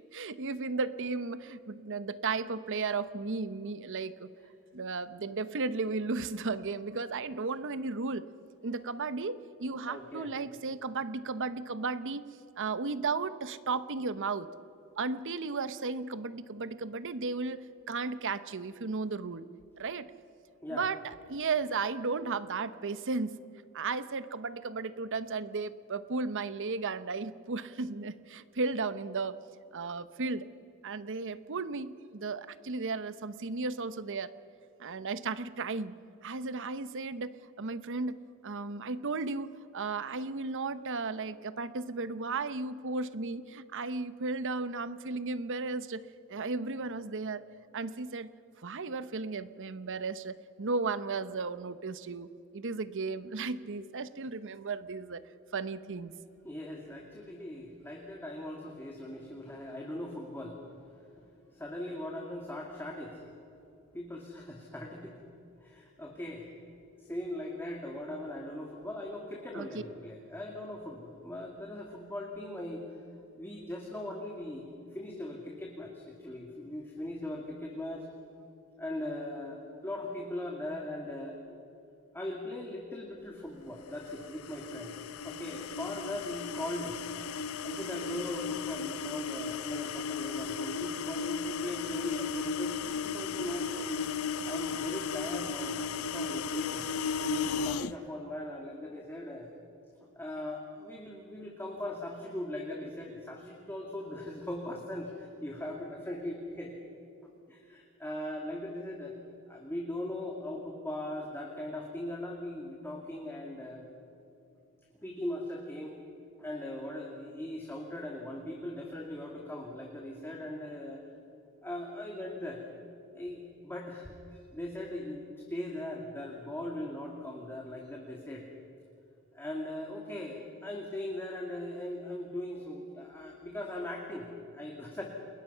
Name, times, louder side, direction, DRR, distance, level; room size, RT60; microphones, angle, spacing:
voice 1, 0.1-4.3 4.7-8.3 8.6-12.3 12.6-14.5 15.0-19.5 19.8-20.1 20.7-21.0 21.3-23.4 23.7-29.4 29.7-30.5 30.8-34.3 34.8-36.0 36.2-46.0 46.3-47.4 47.7-48.3 48.6-52.3 52.5-55.2 55.5-56.1 69.5-69.7, right 4 dB, 60° right, 14 dB, 0.9 m, -34 dB
voice 2, 9.9-10.3 20.6-20.9 56.4-60.6 60.9-61.2 61.5-63.2 63.9-65.2 65.6-66.5 67.0-72.8 73.4-74.6 74.9-78.1 78.8-81.4 82.1-84.9 85.2-87.0 87.6-94.0 94.4-96.8 97.2-99.5 100.1-106.7 107.5-109.2 109.5-113.8 115.0-116.0 116.4-121.1 121.6-122.6 123.1-128.5 129.3-135.0, left 1 dB, 10° left, -1 dB, 2.4 m, -39 dB
sound 1, 84.0-97.9, left 5 dB, 70° left, 0.7 m, -35 dB
30.0 x 21.5 x 5.7 m, 2.7 s
head